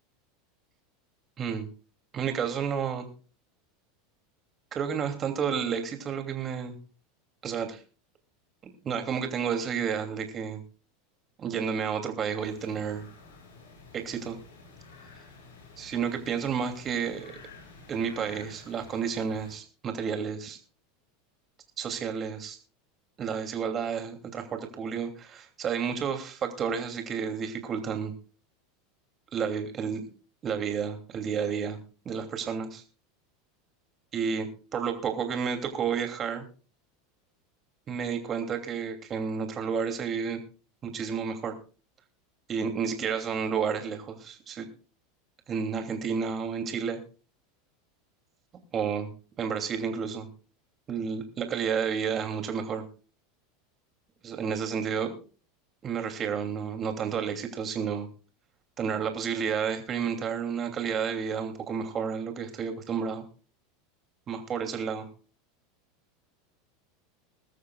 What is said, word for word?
Mm. En mi caso no, creo que no es tanto el éxito lo que me, o sea, no es como que tengo esa idea de que yéndome a otro país voy a tener éxito, sino que pienso más que en mi país las condiciones materiales, sociales, la desigualdad, el transporte público, o sea, hay muchos factores así que dificultan la, vi- el- la vida, el día a día de las personas. Y por lo poco que me tocó viajar, me di cuenta que, que en otros lugares se vive muchísimo mejor. Y ni siquiera son lugares lejos. Sí, en Argentina o en Chile o en Brasil incluso, l- la calidad de vida es mucho mejor. O sea, en ese sentido me refiero no, no tanto al éxito, sino tener la posibilidad de experimentar una calidad de vida un poco mejor a lo que estoy acostumbrado. Más por ese lado.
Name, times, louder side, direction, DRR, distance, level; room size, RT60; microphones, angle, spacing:
voice 1, 1.4-1.7 2.1-3.1 4.7-6.8 7.4-7.8 8.6-10.6 11.4-13.1 13.9-14.4 15.8-17.3 17.9-20.6 21.8-22.6 23.2-28.1 29.3-30.0 30.4-31.8 32.0-32.8 34.1-34.5 34.7-36.5 37.9-40.4 40.8-41.5 42.5-44.7 45.5-47.0 48.7-49.1 49.4-50.3 50.9-52.8 54.2-55.2 55.8-58.1 58.8-63.2 64.3-65.1, right 6 dB, 35° right, 6 dB, 2.8 m, -31 dB
sound 1, 12.4-19.6, left 4 dB, 80° left, 7.8 m, -51 dB
21.5 x 13.0 x 2.4 m, 0.37 s
hypercardioid pair, 90°, 0 cm